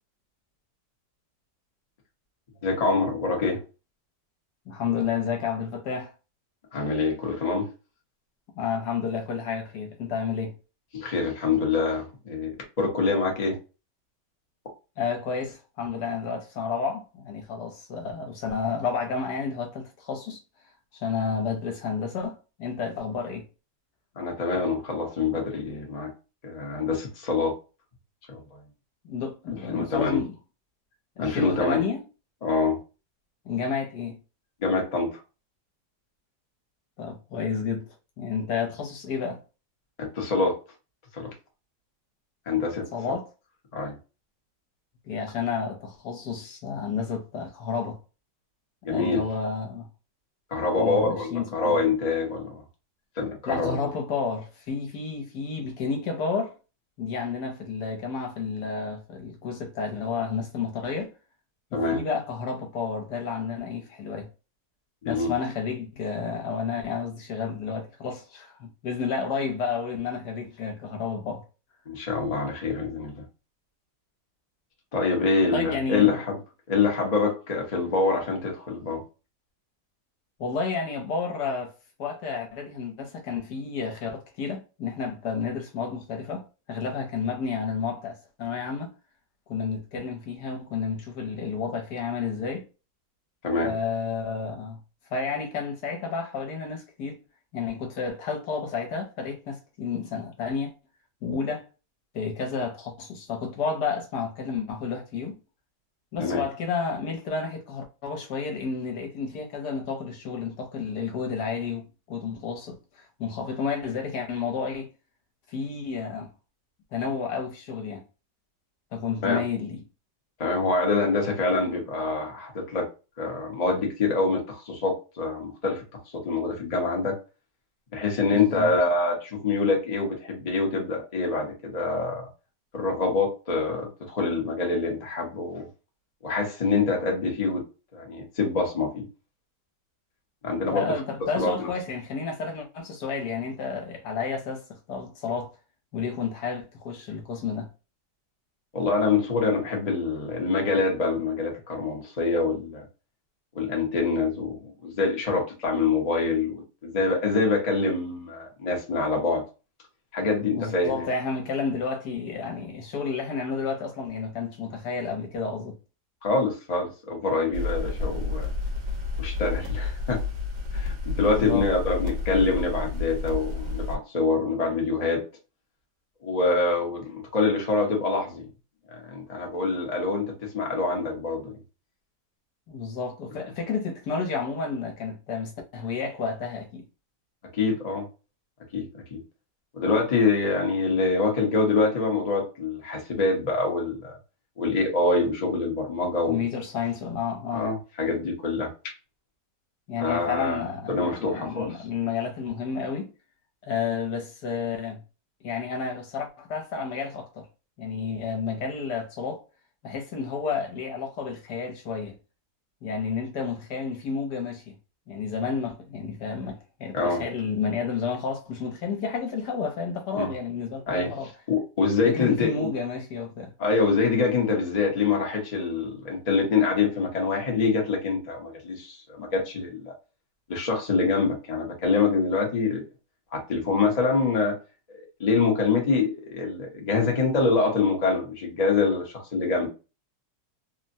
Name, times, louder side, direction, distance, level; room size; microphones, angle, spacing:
voice 1, 2.6-3.6 6.7-7.7 10.9-13.6 24.2-26.1 26.4-27.5 28.3-28.4 29.7-30.2 31.2-31.8 32.4-32.8 34.6-35.2 40.0-40.6 41.1-41.3 42.5-42.8 43.7-44.0 48.8-49.2 50.5-52.6 53.2-53.8 61.7-62.0 65.0-65.3 71.9-73.2 74.9-76.4 76.7-79.0 93.4-93.7 106.2-106.4 119.2-119.4 120.4-122.9 123.2-125.8 126.1-127.2 127.9-132.3 132.7-135.7 136.2-137.6 137.9-139.1 140.4-140.9 141.3-141.7 148.7-152.9 153.5-159.4 160.1-161.1 166.2-168.5 169.2-170.2 170.7-175.2 176.2-178.4 178.9-181.6 187.5-188.1 188.7-189.2 189.7-194.1 194.6-196.4 197.5-198.9 200.0-201.7 216.9-217.2 220.1-220.3 220.9-221.1 221.5-222.7 223.6-229.9 230.5-232.8 233.3-234.6 234.9-239.7, left 4 dB, 35° left, 0.6 m, -25 dB
voice 2, 4.7-6.1 8.6-10.5 15.0-20.4 20.9-23.4 29.0-30.4 31.2-32.0 33.4-34.2 37.0-39.4 42.9-43.3 45.1-48.0 48.9-49.9 50.8-51.8 53.5-56.5 57.0-61.1 61.7-64.3 65.1-71.4 75.5-76.2 80.4-81.7 82.0-88.9 89.5-92.6 93.6-94.8 95.1-97.2 97.5-100.7 101.2-101.6 102.1-105.4 106.1-114.9 115.5-116.3 116.9-118.0 118.9-119.8 128.3-128.7 140.6-145.5 145.9-147.7 160.5-165.8 171.1-171.7 182.7-186.8 196.3-197.7 199.9-203.1 203.6-205.0 205.4-207.5 207.8-209.4 209.8-212.2 212.8-214.7 215.1-221.3 222.1-223.5, left 5 dB, 70° left, 1.2 m, -31 dB
sound 1, 167.5-174.0, left 4 dB, 90° right, 1.5 m, -30 dB
3.3 x 2.1 x 2.6 m
omnidirectional pair, 1.9 m